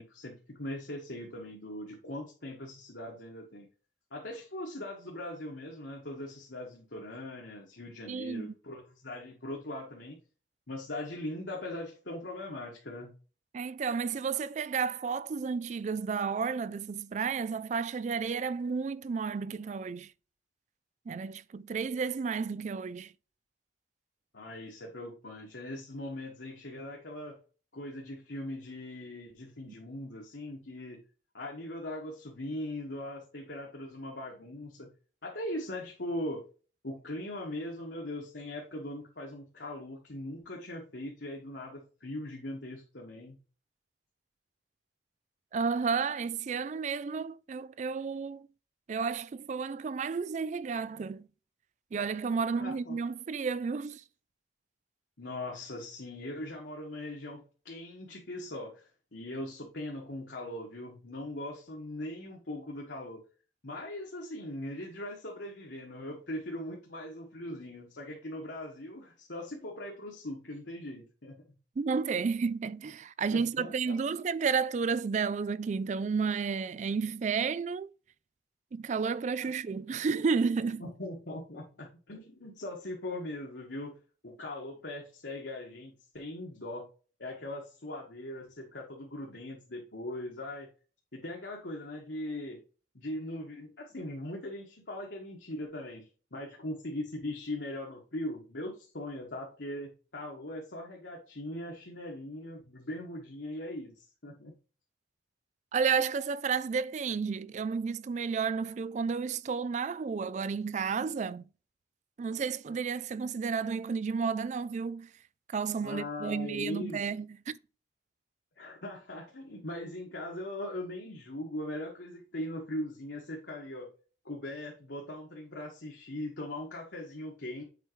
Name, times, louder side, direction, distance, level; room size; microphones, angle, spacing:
voice 1, 0.0-3.7 4.1-10.2 10.7-13.1 24.3-27.4 27.7-31.0 31.3-34.9 35.2-36.5 36.8-43.4 52.6-53.0 55.2-63.2 63.6-71.4 73.3-74.0 80.8-86.9 87.2-90.7 91.1-92.6 92.9-104.5 115.8-117.0 118.6-123.9 124.2-127.6, left 1 dB, 70° left, 1.6 m, -40 dB
voice 2, 8.1-8.5 13.5-20.1 21.1-23.1 45.5-48.5 48.9-51.3 51.9-54.0 71.8-77.9 78.7-80.8 105.7-111.5 112.2-115.1 115.5-117.6, right 5 dB, 40° right, 0.3 m, -32 dB
7.5 x 4.6 x 3.1 m
head